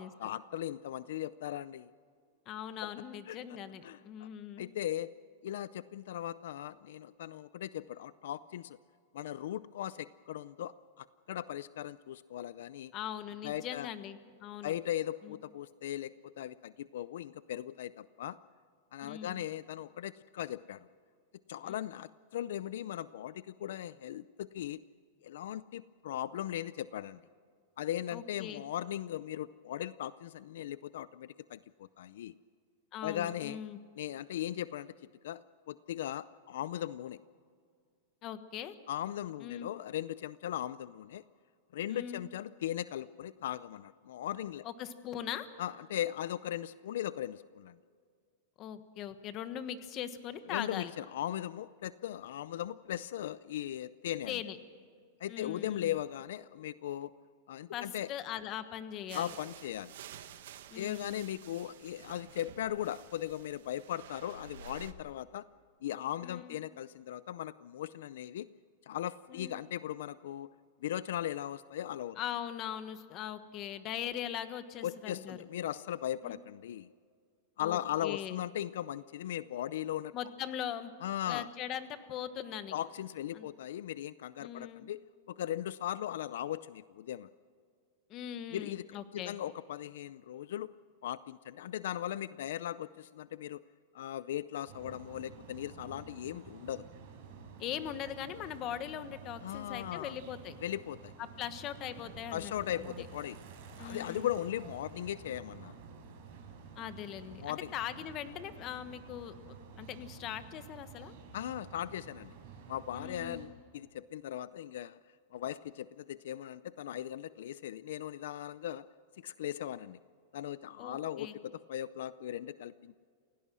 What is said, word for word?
చేస్తారు. డాక్టర్లు ఇంత మంచిగా చెప్తారా అండి? అవునవును. నిజంగానే. హ్మ్. అయితే ఇలా చెప్పిన తర్వాత నేను తను ఒకటే చెప్పాడు. ఆ టాక్సిన్స్ మన రూట్ కాజ్ ఎక్కడుందో అక్కడ పరిష్కారం చూసుకోవాలా గానీ, అవును. బయట నిజంగా అండి. అవును. బయట ఏదో హ్మ్. పూత పూస్తే లేకపోతే అవి తగ్గిపోవు. ఇంకా పెరుగుతాయి తప్ప అని హ్మ్. అనగానే తను ఒక్కటే చిట్కా చెప్పాడు. అయితే చాలా హ్మ్. న్యాచురల్ రెమెడీ మన బాడీకి కూడా హెల్త్‌కి ఎలాంటి ప్రాబ్లమ్ లేనిది చెప్పాడండి. అదేంటంటే ఓకే. మార్నింగ్ మీరు బాడీలో టాక్సిన్స్ అన్నీ ఎళ్ళిపోతే ఆటోమేటిక్‌గా తగ్గిపోతాయి. అవును. అనగానే హ్మ్. నే అంటే ఏం చెప్పాడంటే చిట్కా కొద్దిగా ఆముదం నూనె, ఓకే. ఆముదం హ్మ్. నూనెలో రెండు చెంచాల ఆముదం నూనె, రెండు హ్మ్. చెంచాలు తేనె కలుపుకొని తాగమన్నాడు. మార్నింగ్ లే ఒక స్పూనా? ఆ! అంటే అదొక రెండు స్పూన్లు, ఇదొక రెండు స్పూన్లండి. ఓకే. ఓకే. రెండు మిక్స్ చేసుకొని రెండు తాగాలి. మిక్చర్ ఆముదము ప్లస్ ఆముదము ప్లస్ ఈ తేనె అండి. తేనె. అయితే ఉదయం హ్మ్. లేవగానే మీకు ఆహ్, ఎందుకంటే ఫస్ట్ అది ఆ పని ఆ జేయాలి. పని చేయాలి. చేయగానే హ్మ్. మీకు ఎ అది చెప్పాడు గూడా. కొద్దిగా మీరు భయపడతారు. అది వాడిన తర్వాత ఈ ఆముదం, హ్మ్. తేనె కలిసిన తర్వాత మనకు మోషన్ అనేది చాలా ఫ్రీగా హ్మ్. అంటే ఇప్పుడు మనకు విరోచనాలు ఎలా వస్తాయో అలా వస్తాయి. అవునవును. స్ ఆ! ఓకే. డయేరియా లాగా వచ్చేస్తుంది. వచ్చేస్తదంటారు. మీరు అస్సలు హ్మ్. భయపడకండి. అలా అలా ఓకే. వస్తుందంటే ఇంకా మంచిది. మీ బాడీలో ఉన్న టా మొత్తంలో ఆ! ఆహ్, చెడంతా పోతుందని. టాక్సిన్స్ అన్ వెళ్ళిపోతాయి. మీరేం కంగారు హ్మ్. పడకండి. ఒక రెండు సార్లు అలా రావచ్చు మీకు ఉదయం. హ్మ్. మీరు హ్మ్. ఇది ఓకే. ఖచ్చితంగా ఒక పదిహేను రోజులు పాటించండి. అంటే దానివల్ల మీకు డైర్లాగా వచ్చేస్తుందంటే మీరు ఆహ్, వెయిట్ లాస్ అవ్వడమో, లేకపోతే నీరసం అలాంటివి ఏమి ఉండదు. ఏముండదు గానీ, మన బాడీలో ఉండే టాక్సిన్స్ అయితే ఆ! వెళ్ళిపోతాయి. వెళ్ళిపోతాయి. ఆ ఫ్లష్ ఔట్ ఫ్లష్ అయిపోతాయన్నట్టు ఔట్ అంతే. అయిపోతాయి బాడీ. అది అది హ్మ్. కూడా ఓన్లీ మార్నింగే చేయమన్నారు. అదేలెండి. అంటే మార్నింగ్ తాగిన వెంటనే ఆహ్, మీకు అంటే మీరు స్టార్ట్ చేసారా అసల? ఆ! స్టార్ట్ చేశానండి. మా భార్య హ్మ్. ఇది చెప్పిన తర్వాత ఇంగ మా వైఫ్‌కి చెప్పిన తర్వాత చేయమనంటే తను ఐదు గంటలకు లేసేది. నేను నిదానంగా 6కి లేసేవాడినండి. తను చాలా ఓకే. ఓపికతో ఐదు ఈ రెండు కలిపి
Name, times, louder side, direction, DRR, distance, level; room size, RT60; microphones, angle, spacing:
voice 1, 0.0-1.9 2.8-2.9 3.3-3.4 3.8-4.3 4.6-5.1 5.4-8.8 9.1-12.9 13.4-13.9 14.6-18.4 18.9-20.9 21.5-24.8 25.2-27.2 27.8-31.6 32.0-32.3 33.0-33.6 34.0-35.0 35.2-37.2 38.9-41.2 41.7-44.6 45.6-47.7 50.5-54.4 55.2-57.1 57.5-58.1 59.1-59.9 60.7-65.4 65.8-68.5 68.9-70.5 70.8-72.2 74.8-76.9 77.6-80.1 81.0-81.5 82.7-87.3 88.5-88.9 89.1-90.7 91.0-93.6 93.9-96.9 99.4-100.2 100.6-101.1 102.3-103.4 103.8-105.7 107.4-107.7 111.3-112.3 112.7-115.0 115.3-118.9 119.2-120.0 120.3-123.0, left 11 dB, 75° left, 17 dB, 0.5 m, -38 dB
voice 2, 2.5-4.7 12.9-14.7 15.2-15.3 19.0-19.4 21.6-21.8 28.1-28.6 32.9-33.8 38.2-38.8 39.4-39.7 41.9-42.2 44.6-45.5 48.6-50.9 54.3-54.6 55.3-56.0 57.7-59.4 60.7-61.3 66.2-66.5 69.3-69.5 72.2-75.4 76.2-76.3 77.6-78.4 80.1-80.9 81.3-82.8 83.3-83.5 84.4-84.8 88.1-89.4 97.6-100.6 101.2-102.9 103.8-104.3 106.8-111.1 112.9-113.4 120.8-121.4, left 10 dB, 30° left, 11 dB, 1.3 m, -41 dB
sound 1, 59.1-64.9, right 9 dB, 70° right, 1.4 m, -51 dB
sound 2, 94.7-113.5, right 5 dB, 50° right, 5.7 m, -51 dB
29.0 x 16.5 x 6.3 m, 2.1 s
supercardioid pair, 160°, 0 cm